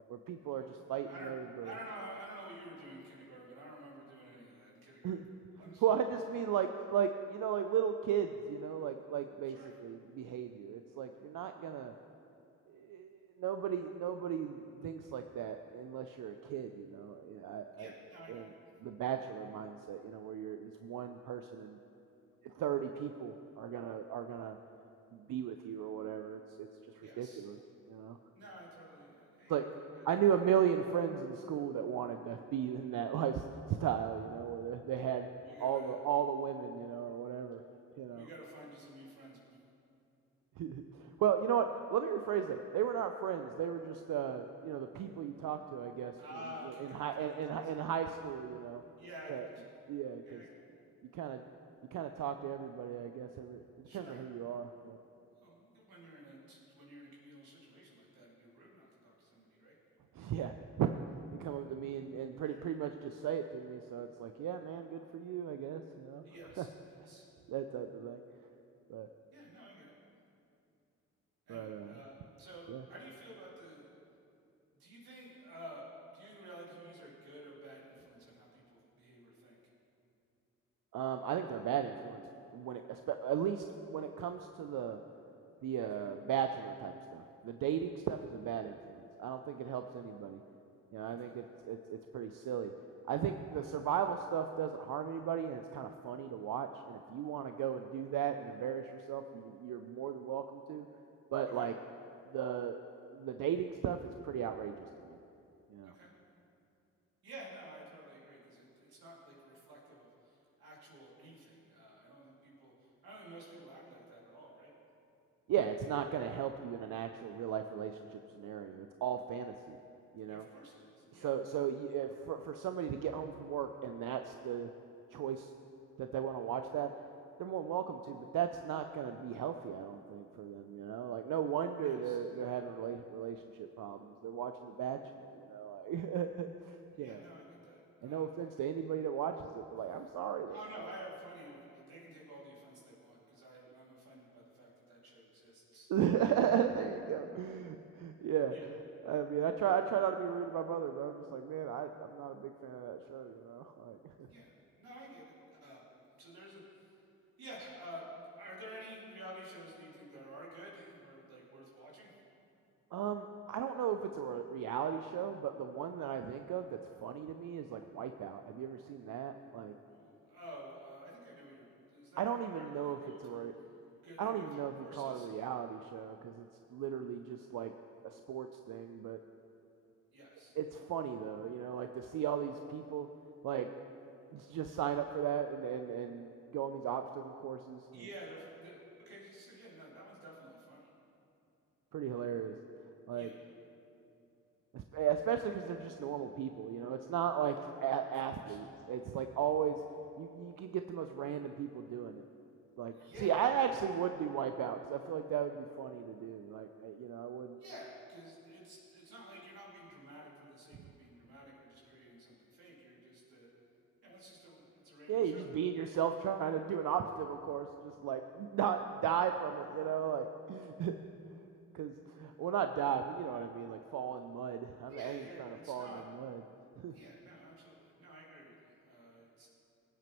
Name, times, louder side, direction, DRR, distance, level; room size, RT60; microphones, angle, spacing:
voice 1, 0.1-1.7 5.0-5.2 5.8-11.9 12.7-17.9 18.3-18.4 18.8-21.8 22.4-24.6 25.1-26.7 26.9-27.6 27.9-28.2 29.5-29.7 30.0-35.3 35.6-37.6 38.0-38.3 40.6-46.2 46.7-48.8 49.3-49.5 49.9-50.4 51.1-51.4 51.9-53.6 53.9-55.0 60.1-61.0 61.3-66.2 66.6-66.7 67.5-68.2 68.9-69.1 71.5-72.0 72.7-72.8 80.9-82.2 82.5-85.0 85.6-90.4 90.9-92.7 93.1-100.9 101.3-101.7 102.3-102.8 103.1-105.2 105.7-105.9 115.5-119.8 120.1-120.5 121.2-124.7 125.1-125.5 126.0-126.9 127.4-137.2 138.0-140.6 145.9-148.5 149.0-154.3 162.9-169.7 172.2-173.0 173.2-173.5 174.2-177.7 178.0-179.2 180.6-183.1 183.4-183.7 184.3-188.0 191.9-192.6 193.1-193.3 194.7-197.6 197.8-199.8 200.2-202.2 202.8-202.9 203.2-207.6 215.1-221.0 221.7-225.9 226.2-226.4 226.8-226.9, right 9 dB, 60° right, 7 dB, 0.5 m, -36 dB
voice 2, 1.0-1.3 1.6-5.2 5.6-6.0 9.4-9.7 17.7-18.5 27.0-27.5 28.3-29.7 30.0-30.1 35.4-36.0 38.1-39.6 46.2-47.7 49.0-49.6 50.2-50.5 53.8-54.2 55.3-59.8 62.5-62.6 66.2-66.7 67.0-67.3 69.3-69.9 71.5-73.9 74.8-75.9 76.1-79.6 85.9-86.0 91.1-91.3 101.4-101.7 105.8-106.1 107.2-114.7 120.3-121.3 131.8-132.6 137.0-138.3 139.8-140.0 140.5-145.9 148.5-148.7 154.2-155.8 156.2-157.0 157.4-158.0 158.4-162.1 169.9-173.7 174.0-175.3 180.1-180.5 187.9-190.9 193.1-193.4 198.3-198.6 202.9-203.3 207.6-213.5 214.0-215.5 219.0-219.2 224.9-226.0 226.9-229.5, right 1 dB, 80° right, -5 dB, 2.6 m, -52 dB
17.5 x 7.7 x 3.1 m, 2.6 s
supercardioid pair, 40°, 37 cm